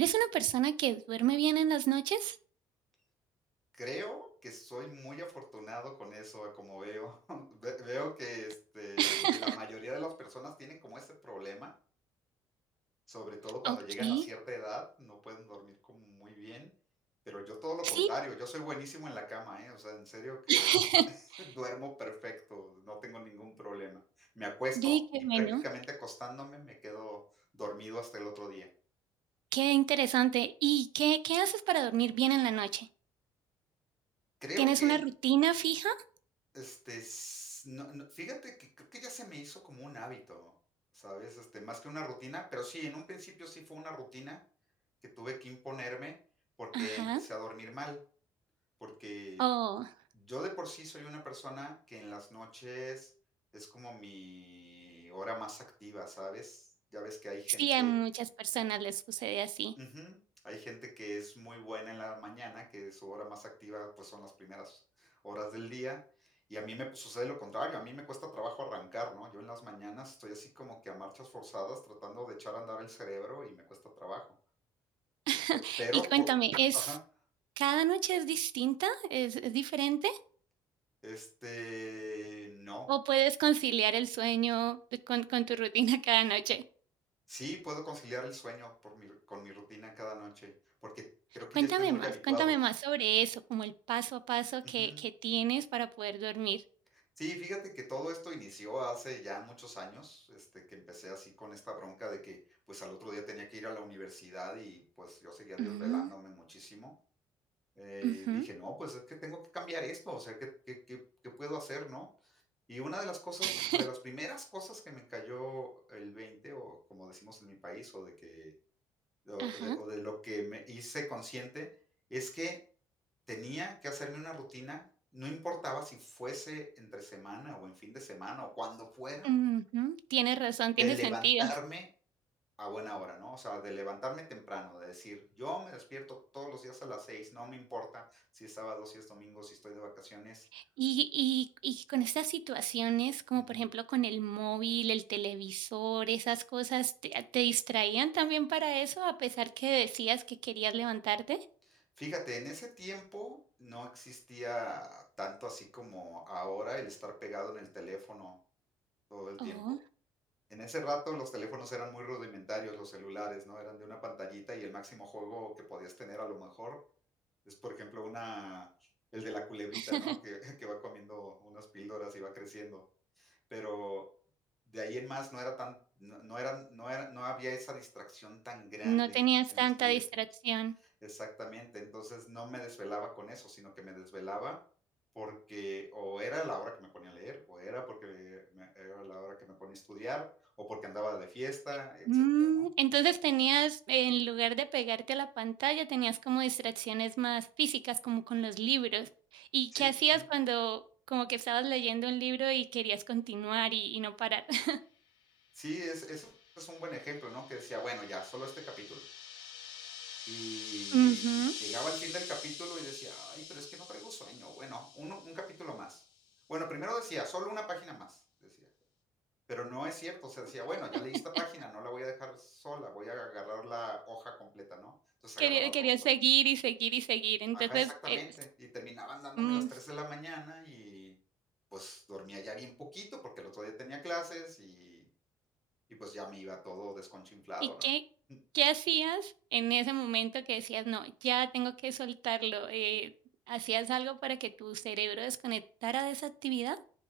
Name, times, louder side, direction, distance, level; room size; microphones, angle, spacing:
voice 1, 0.0-2.4 9.0-9.6 13.6-14.2 17.8-18.1 20.5-21.1 21.3-21.5 24.8-25.6 29.5-32.9 34.6-35.9 46.7-47.2 49.4-49.9 57.6-59.7 75.3-76.9 77.6-80.2 82.9-84.8 85.1-86.6 91.5-96.6 105.6-106.1 108.0-108.5 113.4-113.9 119.4-119.8 129.2-131.5 140.5-151.4 159.4-159.8 169.7-170.2 178.8-180.7 192.1-200.8 201.1-204.8 210.9-211.5 225.4-228.2 229.4-229.7 237.8-238.0 238.5-243.1 243.5-246.8, right 12 dB, 80° right, 0.5 m, -31 dB
voice 2, 3.7-11.7 13.1-16.7 17.3-20.8 21.5-25.0 25.3-28.7 34.4-35.0 36.5-38.5 38.9-40.5 40.9-44.4 45.2-46.1 46.6-48.0 48.8-49.4 50.1-53.1 53.5-57.9 59.8-60.2 60.4-74.2 75.8-76.2 76.7-77.0 81.0-82.9 87.3-90.5 90.8-91.0 91.3-92.5 94.6-95.0 97.2-102.4 102.7-106.9 107.8-111.0 111.4-112.4 112.7-118.5 119.2-121.7 122.1-122.6 123.3-129.3 130.8-131.9 132.6-136.0 136.3-140.5 143.3-143.6 152.0-158.4 159.1-159.6 160.5-166.8 167.5-168.7 169.1-172.8 173.2-174.0 174.7-179.2 179.5-180.0 181.0-184.6 185.1-190.2 190.6-192.1 192.4-192.7 199.7-199.9 200.1-200.2 205.5-209.0 210.3-216.0 216.5-218.6 219.5-224.9 225.2-225.9 227.5-231.1 231.7-235.0 236.0-237.9 238.3-238.4, equal, ahead, 1.5 m, -43 dB
sound 1, 206.0-215.8, left 8 dB, 75° left, 1.1 m, -45 dB
10.5 x 3.7 x 3.1 m
cardioid pair, 175°, 8 cm